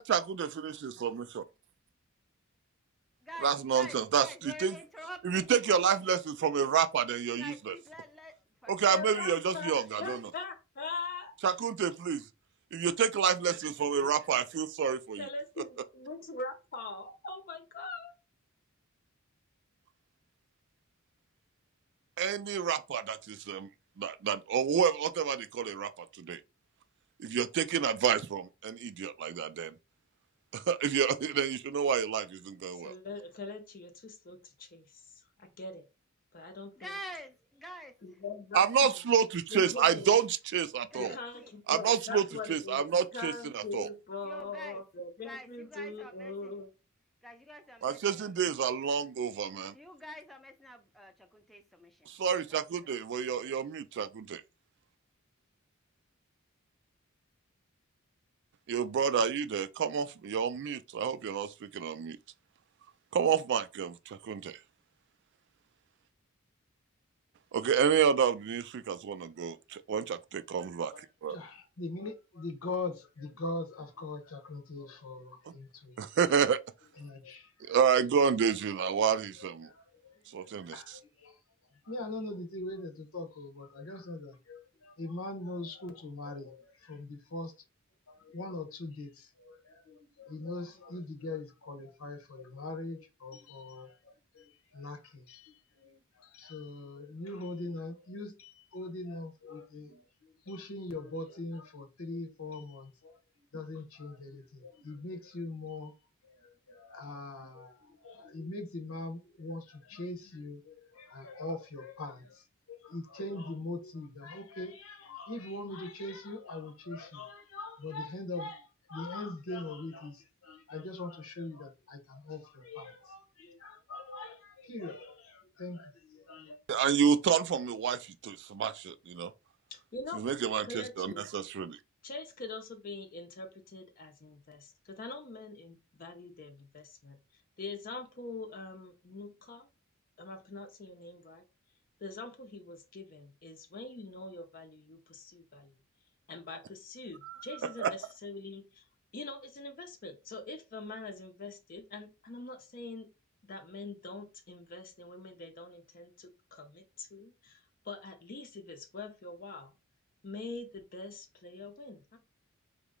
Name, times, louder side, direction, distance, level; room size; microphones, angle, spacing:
voice 1, 0.0-1.4 3.4-4.8 5.2-7.8 8.7-10.2 11.4-12.2 12.7-15.2 22.2-23.7 24.0-26.4 27.2-29.7 30.5-32.9 38.5-41.1 41.7-43.9 47.8-49.7 52.1-54.4 58.7-62.2 63.1-64.6 67.5-70.9 71.2-71.4 76.0-76.6 77.7-79.7 80.3-80.8 126.7-129.3 130.1-131.8 147.2-147.4 147.8-147.9, right 7 dB, 55° right, 0.3 m, -29 dB
voice 2, 3.2-5.5 7.4-8.3 8.6-8.7 9.1-9.6 36.8-37.3 37.6-37.9 40.9-41.5 44.3-44.8 45.2-46.5 47.2-48.3 49.7-52.1 52.5-52.6, equal, ahead, 0.6 m, -47 dB
voice 3, 8.8-9.7 10.0-11.3 15.2-18.1 32.7-35.8 36.3-37.0 38.0-38.9 39.5-40.0 41.0-46.7 129.7-130.2 130.6-131.3 132.0-137.2 137.6-139.7 140.2-141.4 142.0-145.7 146.3-148.8 149.1-153.1 153.4-159.7 160.2-162.2, left 3 dB, 45° left, 0.6 m, -43 dB
voice 4, 70.9-76.2 77.0-77.8 78.4-78.5 79.4-81.4 81.8-87.5 88.1-103.2 103.5-105.9 106.3-126.6, left 2 dB, 85° left, 1.0 m, -42 dB
4.0 x 3.0 x 3.6 m
head